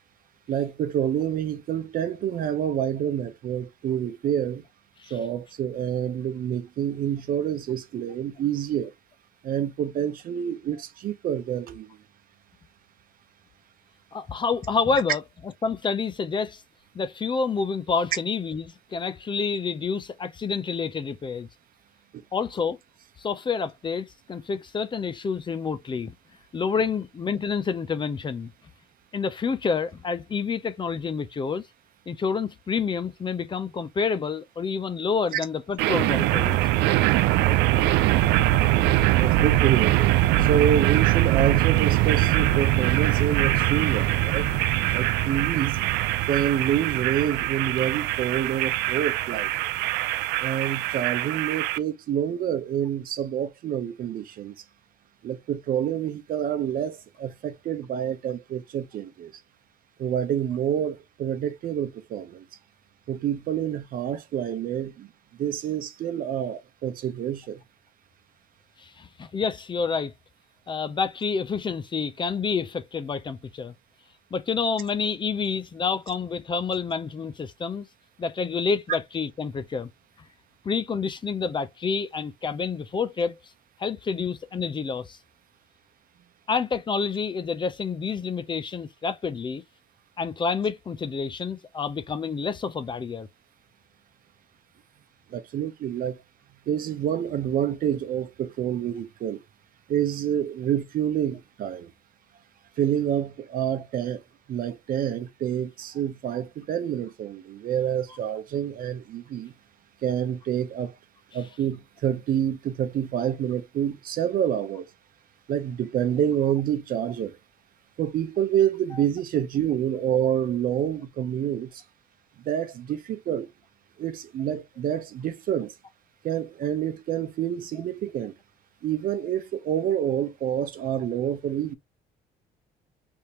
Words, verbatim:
Like petroleum vehicles tend to have a wider network to repair shops and making insurances claim easier and potentially it's cheaper than E V. Uh, how, however, some studies suggest that fewer moving parts in E Vs can actually reduce accident related repairs. Also, software updates can fix certain issues remotely, lowering maintenance and intervention. In the future, as E V technology matures, insurance premiums may become comparable or even lower than the petrol benefits. That's good to hear. So we should also discuss the performance in extreme weather, right? Like E Vs can lose range in very cold or hot flights, and charging may take longer in suboptimal conditions. Like petroleum vehicles are less affected by temperature changes, providing more predictable performance. For people in harsh climate, this is still a consideration. Yes, you're right. Uh, battery efficiency can be affected by temperature. But you know, many E Vs now come with thermal management systems that regulate battery temperature. Preconditioning the battery and cabin before trips helps reduce energy loss. And technology is addressing these limitations rapidly, and climate considerations are becoming less of a barrier. Absolutely. Like this is one advantage of petrol vehicle is uh, refueling time. Filling up a tank like tank takes uh, five to ten minutes only, whereas charging an E V can take up up to thirty to thirty-five minutes to several hours, like depending on the charger. For people with busy schedule or long commutes, that's difficult. It's like that's difference can and it can feel significant, even if overall costs are lower for each.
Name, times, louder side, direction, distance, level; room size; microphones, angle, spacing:
voice 1, 0.5-4.6 5.1-8.9 9.4-11.9 22.1-22.2 37.4-37.7 39.1-44.5 44.9-45.8 46.3-49.7 50.4-54.5 55.2-59.3 60.0-62.5 63.1-65.1 65.4-67.6 95.3-96.2 96.7-99.4 99.9-101.9 102.8-104.2 104.5-109.5 110.0-111.0 111.3-114.9 115.5-117.4 118.0-121.8 122.4-123.5 124.0-125.7 126.2-128.3 128.8-131.7, right 10 dB, 60° right, 0.8 m, -27 dB
voice 2, 14.1-15.2 15.6-16.6 16.9-21.5 22.3-22.8 23.2-26.1 26.5-28.5 29.1-31.6 32.1-36.6 68.8-70.1 70.7-73.7 74.3-77.9 78.2-79.9 80.6-83.4 83.8-85.2 86.5-89.6 90.2-93.3, left 5 dB, 30° left, 0.6 m, -28 dB
sound 1, 35.8-51.8, right 15 dB, 85° right, 0.4 m, -22 dB
3.5 x 2.7 x 3.1 m
cardioid pair, 110°, 17 cm